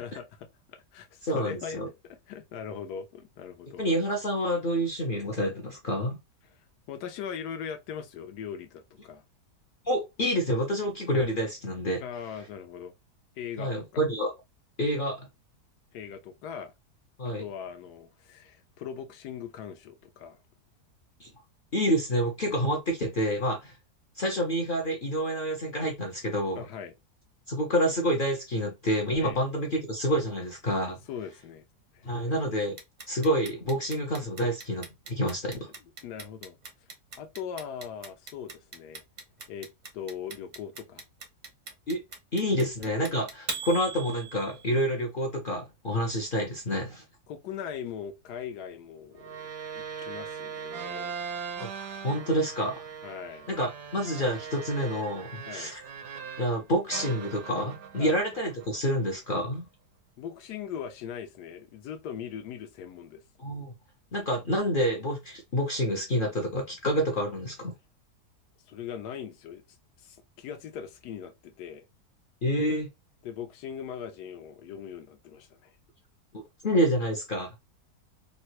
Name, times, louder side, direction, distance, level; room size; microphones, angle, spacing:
voice 1, 0.0-3.8 6.9-9.2 11.9-12.9 13.4-14.0 15.9-16.7 17.2-20.4 26.6-26.9 29.2-29.4 31.1-31.6 31.9-32.2 36.0-36.6 37.2-39.0 39.5-41.0 47.3-49.5 49.7-51.1 53.0-53.5 55.5-55.7 58.0-58.2 60.2-63.2 68.7-69.6 70.0-71.8 73.2-75.7, left 8 dB, 80° left, 1.2 m, -40 dB
voice 2, 1.2-1.9 3.8-6.2 9.9-12.0 13.6-14.3 14.8-15.3 17.2-17.4 21.2-21.3 21.7-23.7 24.2-26.6 27.5-31.0 32.0-32.8 33.1-35.7 41.9-42.0 42.3-47.0 51.6-51.7 52.0-52.8 53.5-55.8 56.4-59.7 63.4-63.7 64.1-67.7 72.4-72.9 76.3-77.6, equal, 50° left, 0.6 m, -28 dB
Clock, 32.8-44.8, right 4 dB, 45° right, 0.5 m, -40 dB
sound 1, 49.2-56.6 56.9-59.3, right 6 dB, 85° right, 1.2 m, -40 dB
3.6 x 2.1 x 2.8 m
omnidirectional pair, 1.7 m